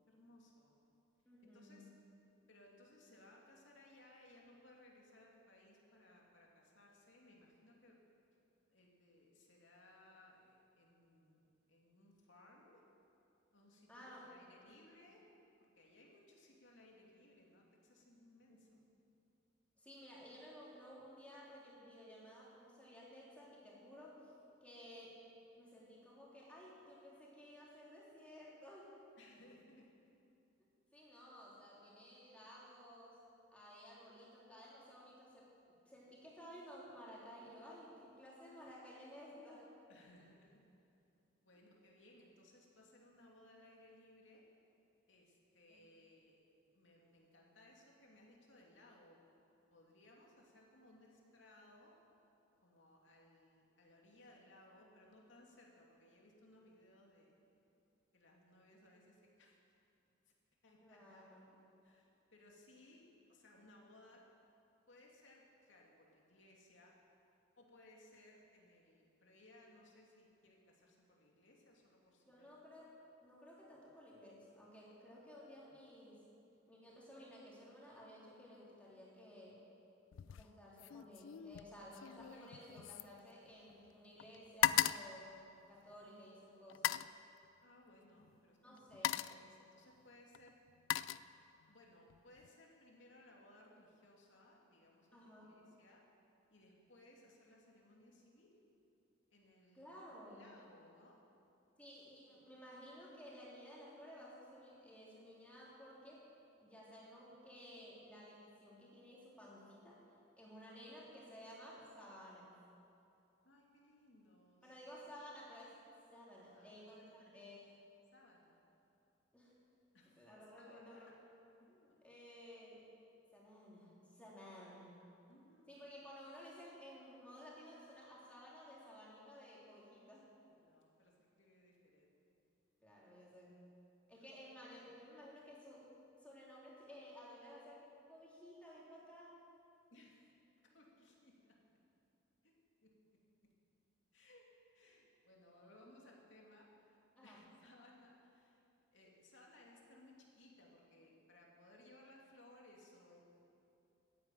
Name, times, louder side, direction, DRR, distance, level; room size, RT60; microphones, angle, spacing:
voice 1, 0.1-0.7 1.4-1.9 2.5-8.0 8.7-11.4 11.7-12.8 13.5-15.2 15.7-18.8 29.2-30.1 39.9-40.7 41.4-44.4 45.1-49.2 49.7-52.0 52.6-57.3 58.1-59.6 60.3-60.4 60.6-61.6 61.8-64.2 64.9-67.0 67.6-72.5 87.6-90.5 91.5-96.0 96.5-98.6 99.3-100.0 100.3-101.2 113.4-114.8 115.2-115.3 116.5-117.0 118.1-118.6 119.9-120.3 120.6-121.1 121.9-122.0 124.5-125.7 130.5-132.4 139.9-140.3 140.7-141.6 142.4-142.5 142.8-143.2 144.1-144.4 144.7-147.0 147.2-148.6 148.9-153.2, left 1 dB, 75° left, -2 dB, 2.8 m, -64 dB
voice 2, 1.2-1.9 13.9-14.2 18.5-18.8 19.8-24.3 24.6-25.2 25.5-28.9 30.9-33.2 33.5-35.5 35.8-39.7 45.7-45.8 60.8-61.6 72.3-72.9 73.2-76.2 76.7-79.6 80.3-85.3 85.7-87.0 88.6-89.3 95.1-95.6 99.7-100.5 101.8-106.3 106.6-110.0 110.4-112.5 114.6-117.7 119.3-119.5 120.2-121.1 121.7-122.9 123.3-124.9 125.7-130.3 132.8-133.6 134.1-135.9 136.2-139.4 147.1-147.4, equal, 5° left, -6 dB, 3.4 m, -56 dB
sound 1, 80.1-80.5 80.8-83.9 84.2-86.1 86.7-87.2 88.2-88.4 88.8-89.5 90.3-91.7 92.1-92.5, left 11 dB, 90° left, 0.3 m, -38 dB
13.5 x 9.7 x 9.2 m, 2.7 s
head